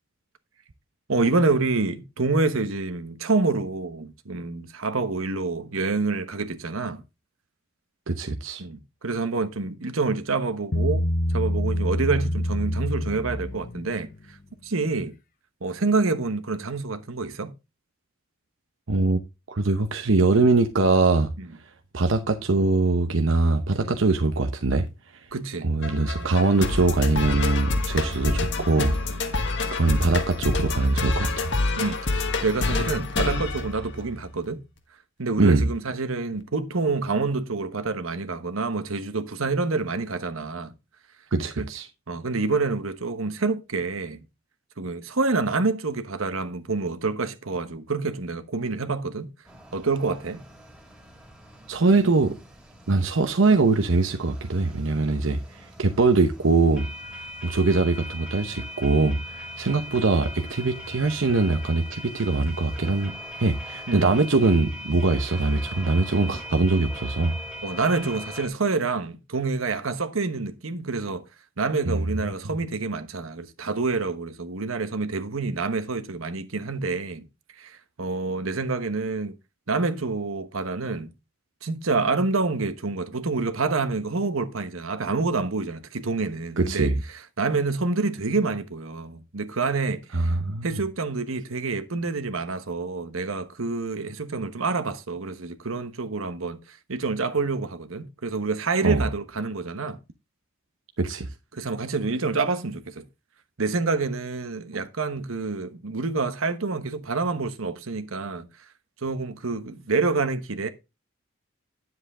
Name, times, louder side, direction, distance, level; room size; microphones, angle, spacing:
voice 1, 1.1-7.0 8.6-11.1 11.3-14.4 14.6-15.1 15.6-17.5 21.4-21.5 23.8-24.0 25.3-25.7 29.2-29.4 31.8-34.6 35.2-40.7 41.6-41.7 42.1-44.2 44.8-49.3 49.7-50.4 63.9-64.2 67.6-71.3 71.6-77.3 77.6-79.4 79.7-81.1 81.6-90.3 90.6-100.0 101.5-103.0 103.6-108.5 109.0-110.7, right 3 dB, 80° right, 1.2 m, -27 dB
voice 2, 8.1-8.6 18.9-19.2 19.5-21.3 21.9-24.9 25.6-28.9 29.7-31.5 35.4-35.6 41.3-41.9 51.7-52.4 52.9-55.4 55.8-56.9 57.4-63.1 63.4-67.3 71.8-72.0 86.6-87.0 90.1-90.8 98.8-99.0 101.0-101.3, right 3 dB, 65° right, 0.8 m, -22 dB
Bass guitar, 10.7-14.1, equal, 40° left, 0.9 m, -26 dB
sound 1, 25.8-34.4, left 3 dB, 60° left, 1.4 m, -27 dB
sound 2, 49.5-68.5, equal, 5° right, 2.2 m, -40 dB
10.0 x 7.7 x 3.7 m
head